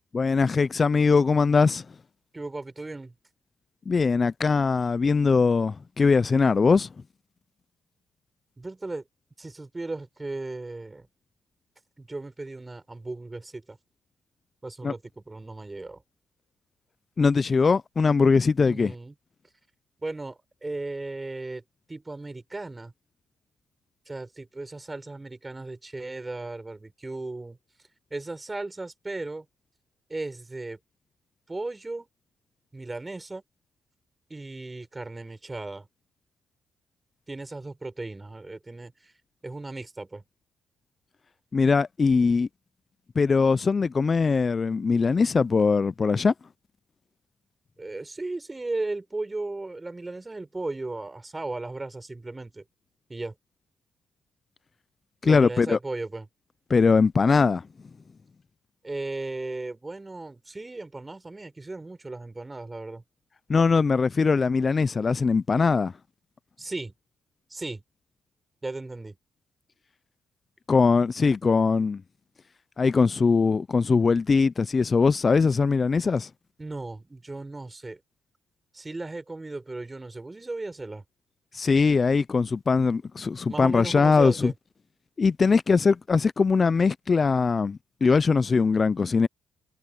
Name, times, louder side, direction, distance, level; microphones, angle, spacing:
voice 1, 0.1-1.8 3.9-6.9 14.8-14.9 17.2-18.9 41.5-42.5 43.2-46.3 55.2-55.8 56.7-57.6 63.5-65.9 70.7-72.0 72.8-76.3 81.5-84.5 85.2-89.3, left 4 dB, 35° left, 0.4 m, -21 dB
voice 2, 2.3-3.1 8.6-9.1 9.4-11.1 12.0-13.8 14.6-16.0 18.6-19.1 20.0-21.6 21.9-22.9 24.1-27.6 28.1-29.5 30.1-30.8 31.5-32.1 32.7-33.4 34.3-35.9 37.3-39.1 39.4-40.2 47.8-52.6 53.1-53.3 55.2-56.3 58.8-63.0 66.6-66.9 67.5-67.8 68.6-69.2 76.6-78.0 78.7-81.0 83.5-84.5, right 2 dB, 20° right, 4.6 m, -36 dB
cardioid pair, 90°, 0 cm